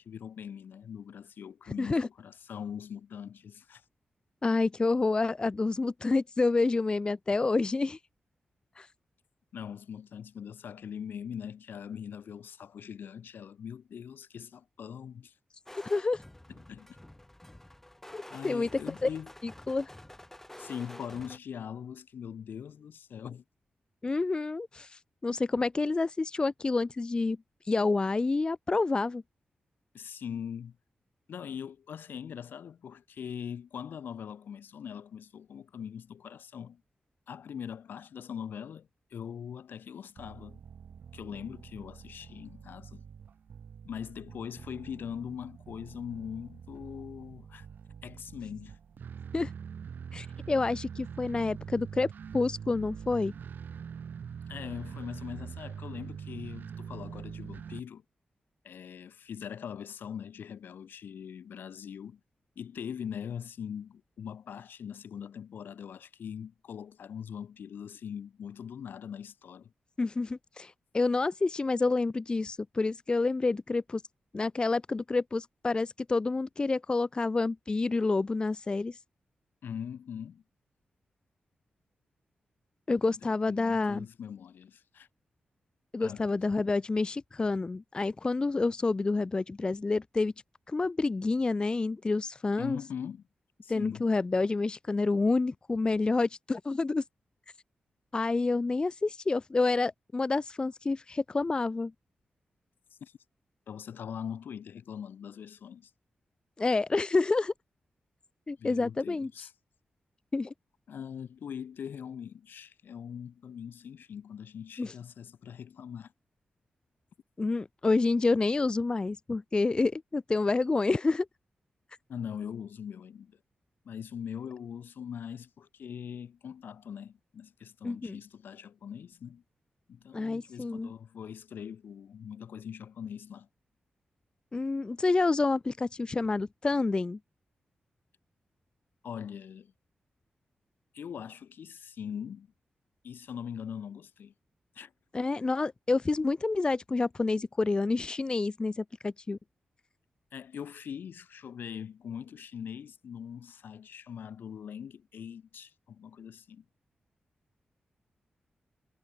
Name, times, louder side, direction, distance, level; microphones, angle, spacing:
voice 1, 0.0-3.8 9.5-15.3 16.7-16.9 18.3-19.3 20.6-23.4 29.9-30.8 31.3-36.8 37.3-40.6 41.1-43.1 43.8-47.7 48.0-48.8 54.5-58.0 58.6-62.2 62.6-69.7 79.6-80.4 83.0-85.1 86.0-86.3 92.6-93.2 93.6-94.1 103.0-103.2 103.7-105.9 108.6-109.5 110.9-116.1 122.1-123.4 123.8-129.4 129.9-133.5 139.0-139.7 140.9-142.5 143.0-144.3 144.7-144.9 150.3-156.6, left 8 dB, 85° left, 6.4 m, -42 dB
voice 2, 1.8-2.1 4.4-8.0 8.8-8.9 15.9-16.2 18.1-19.1 19.4-19.9 24.0-27.4 27.7-29.2 49.3-49.5 50.1-53.3 70.0-74.0 74.3-79.0 82.9-84.1 85.9-90.3 90.7-92.8 93.7-97.0 98.1-101.9 106.6-107.5 108.5-109.3 110.3-110.5 114.8-114.9 117.4-121.3 127.8-128.2 130.1-130.9 134.5-137.2 145.1-149.4, left 3 dB, 25° left, 0.5 m, -28 dB
sound 1, 15.7-21.4, left 1 dB, 10° left, 6.0 m, -49 dB
sound 2, 40.2-57.8, right 7 dB, 70° right, 1.4 m, -44 dB
wide cardioid pair, 110°, 3 cm